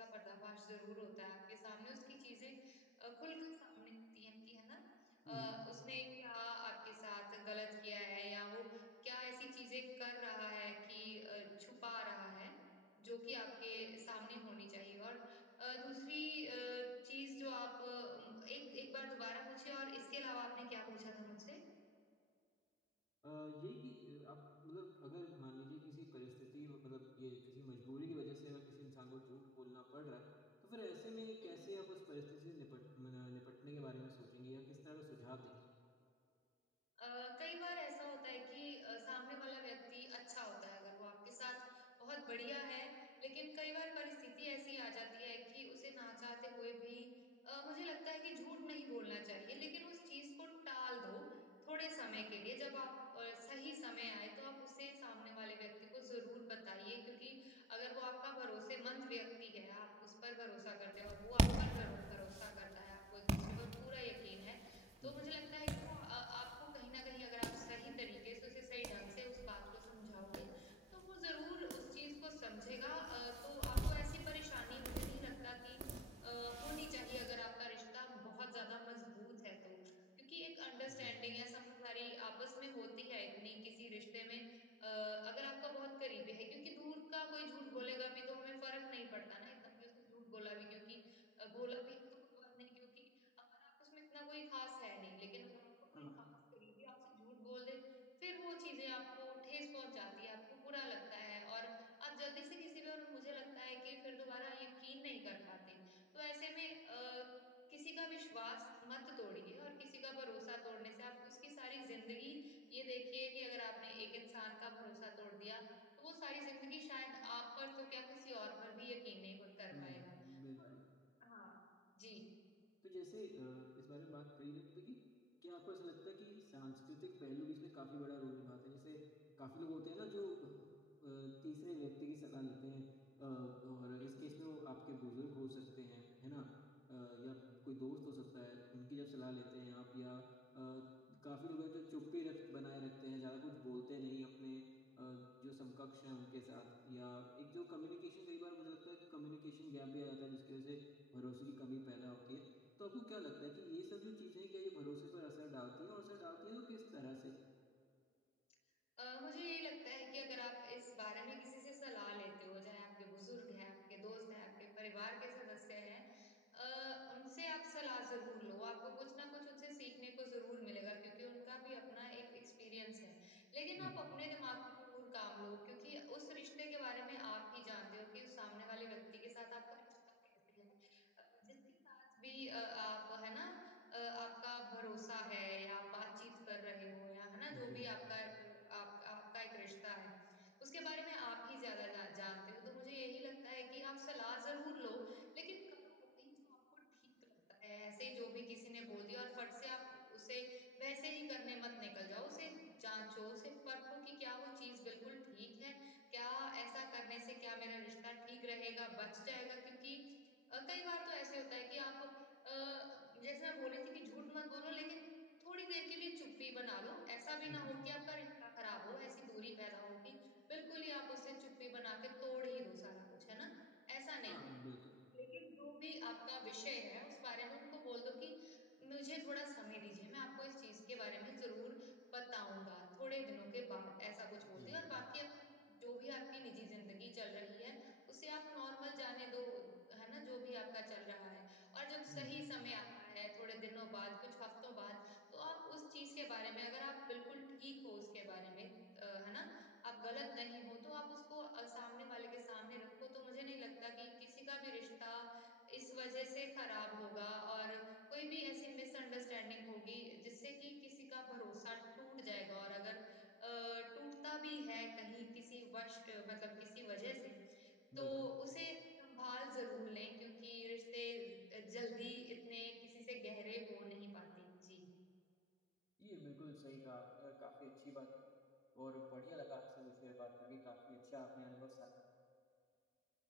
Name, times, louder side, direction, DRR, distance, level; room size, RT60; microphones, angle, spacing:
voice 1, 0.0-4.8 5.2-12.5 13.0-21.6 31.4-31.5 37.0-42.9 43.2-47.1 47.4-79.9 80.3-92.0 92.3-96.3 96.5-97.8 98.2-107.3 107.7-120.1 120.6-120.7 121.2-121.5 122.0-122.2 134.0-134.2 159.0-180.2 180.5-181.5 181.8-210.0 210.5-215.1 215.4-223.5 223.9-224.4 225.1-274.9, left 2 dB, 40° left, 5 dB, 4.9 m, -50 dB
voice 2, 23.2-30.2 30.6-35.7 65.0-65.3 80.9-81.1 95.9-96.2 119.7-120.9 122.8-125.0 125.4-129.0 129.4-130.7 131.0-132.9 133.2-136.5 136.9-137.4 137.6-140.2 140.5-144.6 145.0-150.8 151.1-152.4 152.8-157.3 173.8-173.9 187.5-187.9 217.4-217.7 224.3-224.9 234.4-234.8 242.1-242.4 267.9-268.3 276.0-278.3 278.7-281.9, left 1 dB, 25° left, -2 dB, 2.7 m, -53 dB
sound 1, 60.9-77.3, right 1 dB, 40° right, 2.4 m, -46 dB
26.5 x 25.0 x 6.4 m, 2.3 s
head